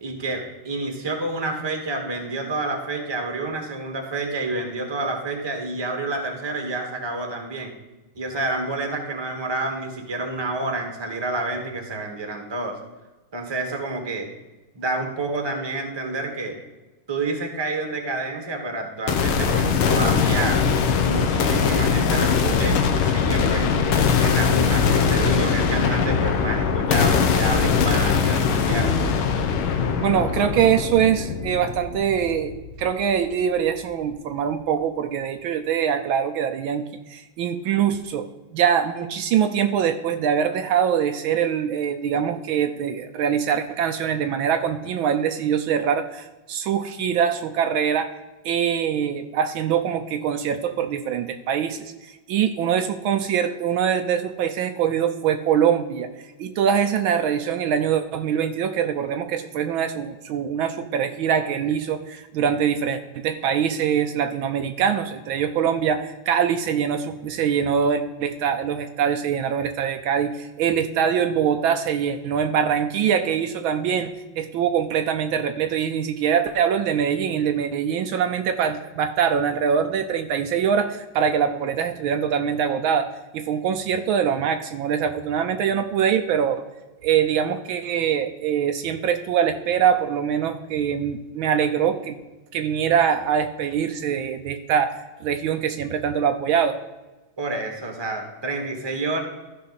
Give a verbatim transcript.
y que inició con una fecha, vendió toda la fecha, abrió una segunda fecha y vendió toda la fecha y ya abrió la tercera y ya se acabó también. Y o sea, eran boletas que no demoraban ni siquiera una hora en salir a la venta y que se vendieran todos. Entonces eso como que da un poco también a entender que tú dices que ha ido en decadencia, pero actualmente todavía Bueno, creo que eso es eh, bastante, creo que ahí deberías informar un poco, porque de hecho yo te aclaro que Daddy Yankee, incluso ya muchísimo tiempo después de haber dejado de ser el, eh, digamos que de realizar canciones de manera continua, él decidió cerrar su gira, su carrera, eh, haciendo como que conciertos por diferentes países. Y uno de sus conciertos, uno de, de sus países escogidos fue Colombia, y todas esas las realizó en el año dos mil veintidós, que recordemos que fue una, de su, su, una super gira que él hizo durante diferentes países latinoamericanos, entre ellos Colombia. Cali se llenó, su, se llenó el esta, los estadios, se llenaron el estadio de Cali, el estadio en Bogotá se llenó, en Barranquilla, que hizo también, estuvo completamente repleto, y ni siquiera te hablo el de Medellín, el de Medellín solamente bastaron alrededor de treinta y seis horas para que las boletas estuvieran totalmente agotadas, y fue un concierto de lo máximo. Desafortunadamente yo no pude ir, pero eh, digamos que eh, siempre estuve a la espera, por lo menos que me alegró que, que viniera a despedirse de, de esta región que siempre tanto lo ha apoyado. Por eso, o sea, treinta y seis horas,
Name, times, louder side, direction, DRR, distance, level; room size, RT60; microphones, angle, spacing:
voice 1, 0.0-7.7 8.1-12.8 13.3-14.3 14.7-16.6 17.1-20.6 20.9-23.7 24.2-28.9 97.4-99.2, right 2 dB, 15° right, 4 dB, 1.2 m, -29 dB
sound 1, 19.1-33.0, left 6 dB, 80° left, 1.8 m, -21 dB
voice 2, 28.5-29.1 30.0-48.1 48.4-86.7 87.0-92.2 92.5-96.8, right 8 dB, 75° right, 7 dB, 1.4 m, -23 dB
14.0 x 5.6 x 4.1 m, 1.1 s
omnidirectional pair, 2.3 m